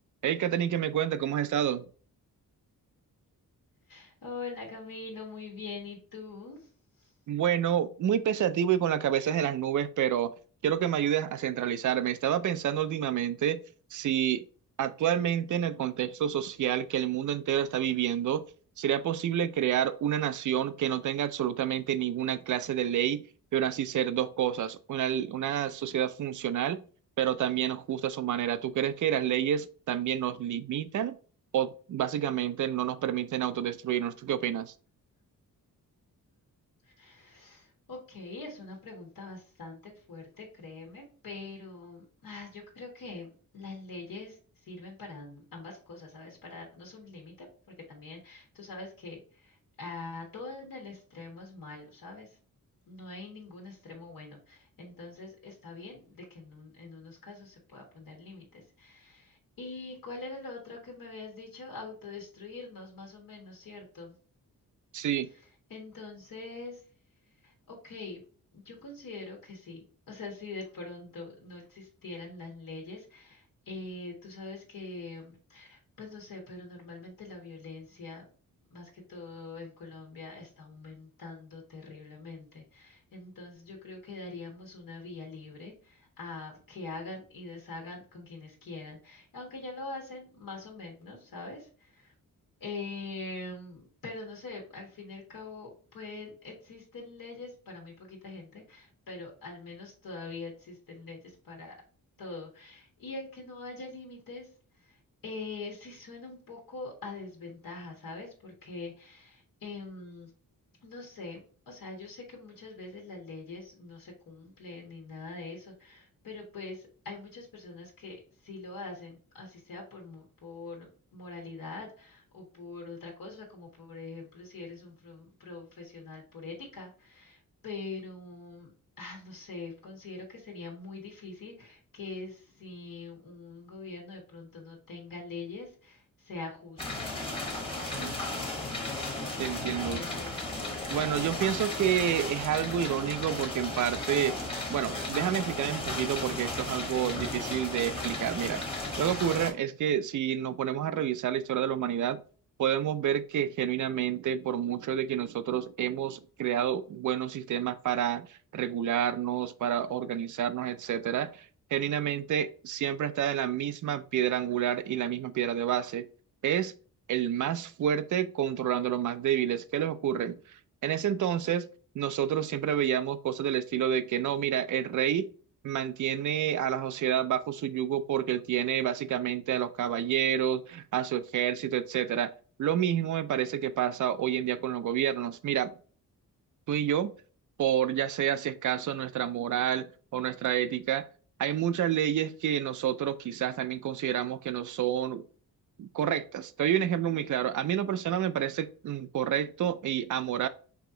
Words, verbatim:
Hey, Katherine, ¿qué me cuenta? ¿Cómo has estado? Hola Camilo, muy bien. ¿Y tú? Bueno, muy pensativo y con la cabeza en las nubes, pero quiero que me ayudes a centralizarme. Estaba pensando últimamente si actualmente en el contexto social que el mundo entero está viviendo, sería posible crear una nación que no tenga absolutamente ninguna clase de ley, pero así ser dos cosas, una, una sociedad funcional, pero también justa a su manera. ¿Tú crees que las leyes también nos limitan o básicamente no nos permiten autodestruirnos? ¿Tú qué opinas? Ok, es una pregunta bastante fuerte, créeme, pero ah, yo creo que las leyes sirven para ambas cosas, ¿sabes? Para darnos un límite, porque también tú sabes que ah, todo en el extremo es malo, ¿sabes? No hay ningún extremo bueno. Entonces está bien de que en, un- en unos casos se pueda poner límites. ¿Y cuál era lo otro que me habías dicho? Autodestruirnos, más o menos, ¿cierto? Sí. Entonces, ok, yo considero que sí. O sea, si de pronto no existieran las leyes, eh, tú sabes que, pues no sé, pero normalmente la violencia, más que todo en Colombia, está aumentando terriblemente. Entonces yo creo que daríamos una vía libre a que hagan y deshagan con quienes quieran. Aunque ya lo hacen más o menos, ¿sabes? Eh, pero no sé, al fin y al cabo, pues existen leyes para muy poquita gente, pero al menos todavía existen leyes para todo. Y el que no haya límites, eh, sí suena un poco a desventaja, ¿sabes? Porque, em, no sé, o sea, yo sé que muchas veces las leyes no se cumplen ni nada de eso, pero pues hay muchas personas que sí lo hacen, así sea por, mo- por moralidad o por otra cosa, como por ejemplo si eres un pro- profesional por ética, pero ah, no sé, considero que sería muy difícil que si un gobierno de pronto no tenga leyes, sea justo. Te entiendo. Bueno, yo pienso que es algo irónico porque en parte, bueno, déjame explicar un poquito porque esto es algo difícil de explicar. Mira, lo que ocurre es que si nos ponemos a revisar la historia de la humanidad, podemos ver que genuinamente, por mucho de que nosotros hemos creado buenos sistemas para regularnos, para organizarnos, etcétera, genuinamente siempre está en la misma piedra angular y la misma piedra de base. Es el más fuerte controlando a los más débiles. ¿Qué les ocurre? En ese entonces, nosotros siempre veíamos cosas del estilo de que no, mira, el rey mantiene a la sociedad bajo su yugo porque él tiene básicamente a los caballeros, a su ejército, etcétera. Lo mismo me parece que pasa hoy en día con los gobiernos. Mira, tú y yo, por ya sea si es caso nuestra moral o nuestra ética, hay muchas leyes que nosotros quizás también consideramos que no son correctas. Te doy un ejemplo muy claro. A mí en lo personal me parece mm, correcto y amoral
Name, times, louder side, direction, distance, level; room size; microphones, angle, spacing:
voice 1, 0.2-1.8 7.3-10.3 10.6-13.6 13.9-14.4 14.8-18.4 18.8-23.3 23.5-26.8 27.2-31.2 31.5-34.7 64.9-65.3 137.9-138.1 139.4-140.0 140.9-144.4 144.7-148.6 149.0-152.2 152.6-161.5 161.7-166.1 166.4-166.7 167.1-175.3 175.6-182.3 182.6-185.7 186.7-187.1 187.6-189.9 190.1-191.0 191.4-195.3 195.8-200.5, right 10 dB, 60° right, 0.4 m, -29 dB
voice 2, 3.9-6.7 7.0-7.1 36.8-47.5 47.9-52.4 52.9-64.2 65.7-66.8 67.4-68.2 68.5-78.2 78.7-92.1 92.6-101.8 102.2-104.5 104.8-110.3 110.8-111.4 111.7-128.7 129.0-137.1 139.4-140.5, left 3 dB, 70° left, 1.5 m, -44 dB
sound 1, 136.8-149.5, left 2 dB, 15° left, 1.2 m, -35 dB
4.8 x 2.9 x 3.7 m
wide cardioid pair, 120°, 35 cm